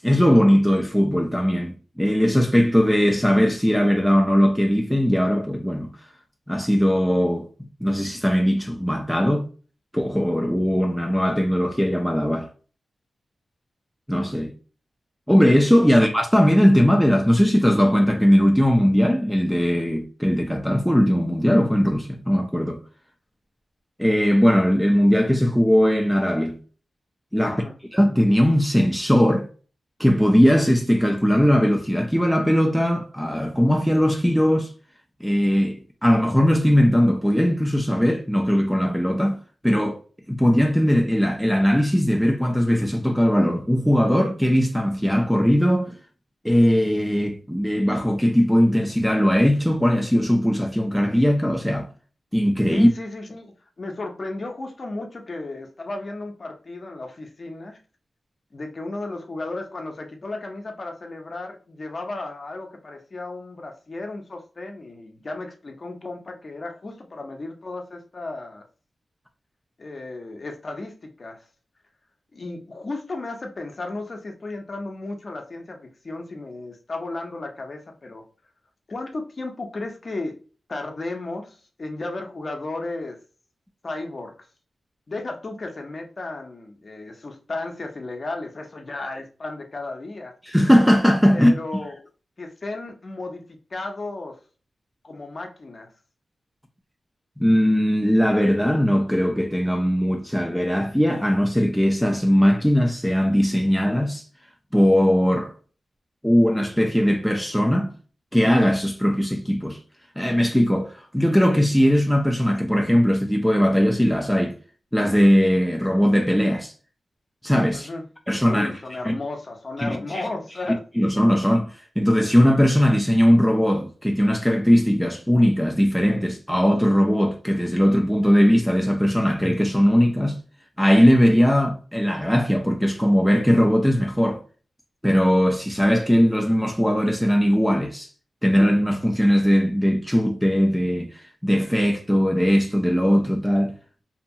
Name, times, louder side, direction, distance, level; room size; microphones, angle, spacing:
voice 1, 0.0-5.9 6.5-7.5 7.8-9.5 9.9-12.5 14.1-14.5 15.3-22.8 24.0-26.6 27.3-27.6 27.9-29.5 30.0-34.7 35.2-39.4 39.6-40.0 40.3-45.9 46.4-51.9 52.3-52.9 90.4-91.5 97.4-104.2 104.7-105.5 106.2-107.9 108.3-109.8 110.2-114.6 114.9-116.7 117.4-117.9 118.3-118.7 119.1-119.2 119.8-120.0 121.0-130.4 130.8-134.4 135.0-138.1 138.4-143.7, equal, ahead, 0.3 m, -19 dB
voice 2, 27.4-27.7 52.7-57.8 58.5-68.6 69.8-71.4 72.3-78.2 78.9-80.4 80.7-83.2 83.8-84.3 85.1-90.3 91.3-92.0 92.4-94.4 95.0-95.9 117.7-118.1 118.4-120.8, left 2 dB, 40° left, 0.6 m, -34 dB
2.8 x 2.2 x 2.6 m
wide cardioid pair, 105°, 0 cm